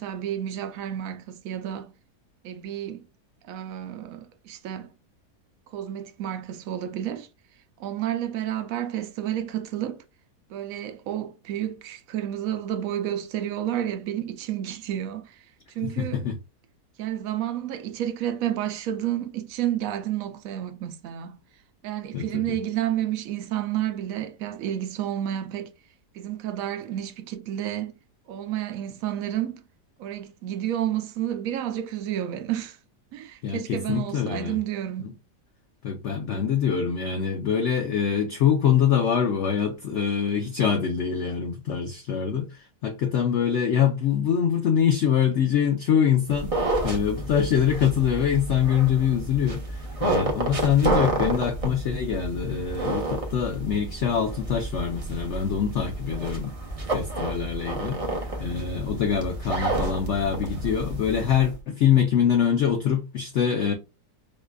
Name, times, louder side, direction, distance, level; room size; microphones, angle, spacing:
voice 1, 0.0-1.9 2.4-3.1 3.4-4.9 5.7-7.3 7.8-10.0 10.5-15.4 15.7-16.3 17.0-21.4 21.8-25.7 26.1-27.9 28.3-29.6 30.0-32.8 33.1-35.2, right 11 dB, 70° right, 0.9 m, -30 dB
voice 2, 15.8-16.4 22.1-22.5 33.4-34.6 35.0-35.1 35.8-56.5 56.9-63.7, left 8 dB, 65° left, 0.7 m, -24 dB
sound 1, 46.3-61.5, right 2 dB, 45° right, 0.4 m, -30 dB
4.9 x 2.4 x 2.2 m
omnidirectional pair, 1.7 m